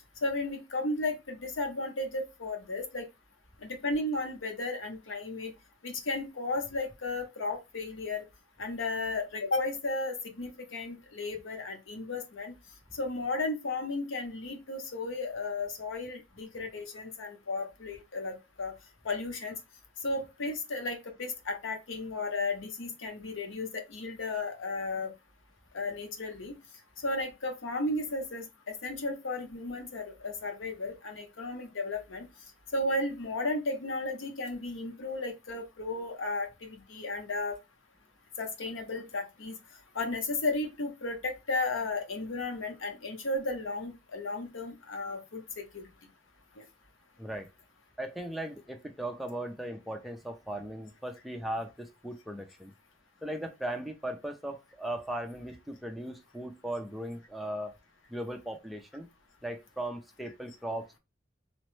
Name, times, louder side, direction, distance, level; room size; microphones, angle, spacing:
voice 1, 0.2-3.1 3.6-5.5 5.8-8.2 8.6-12.6 12.9-18.7 19.0-19.6 20.0-25.1 25.7-26.6 27.0-32.3 32.7-37.6 38.4-39.5 39.9-45.9, left 2 dB, 80° left, 0.7 m, -34 dB
voice 2, 47.2-47.5 48.0-52.7 53.2-57.7 58.1-59.1 59.4-61.0, right 1 dB, ahead, 0.3 m, -38 dB
3.0 x 2.0 x 3.1 m
head